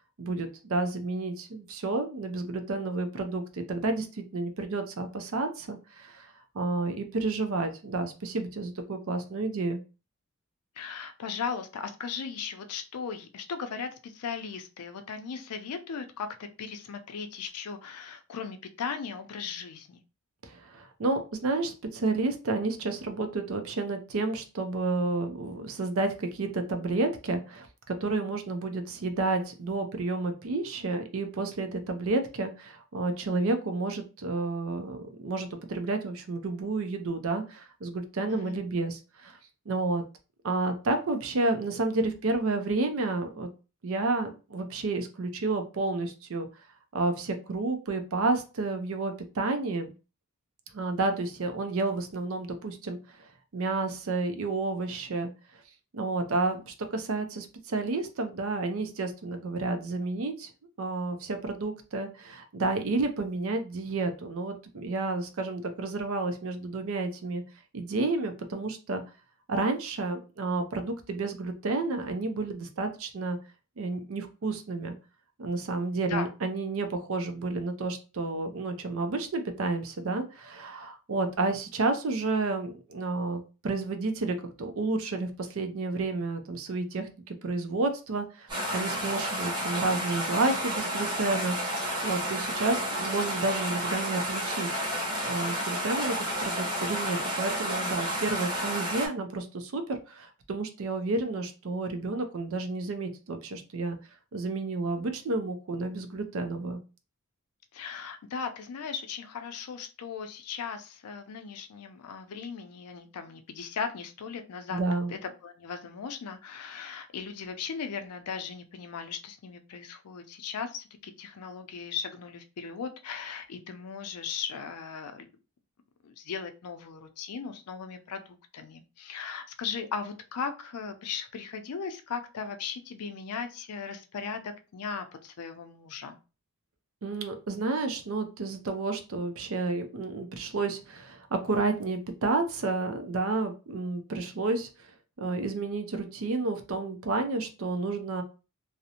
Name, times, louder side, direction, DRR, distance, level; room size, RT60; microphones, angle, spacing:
voice 1, 0.2-9.8 20.4-39.4 39.7-40.0 40.4-43.5 43.8-46.5 46.9-49.9 50.7-53.3 53.5-55.3 55.9-60.5 60.8-67.4 67.7-69.0 69.5-73.4 73.8-75.0 75.4-91.6 92.0-94.7 95.2-104.0 104.3-106.8 114.7-115.1 137.0-144.7 145.2-148.2, right 3 dB, 65° right, 6 dB, 0.5 m, -31 dB
voice 2, 10.8-20.0 38.3-38.6 76.1-76.3 107.7-114.8 115.1-125.3 126.0-136.2, left 6 dB, 85° left, 7 dB, 0.4 m, -37 dB
sound 1, 88.5-99.1, equal, 20° right, 0.7 m, -31 dB
2.5 x 2.0 x 2.7 m, 0.32 s
head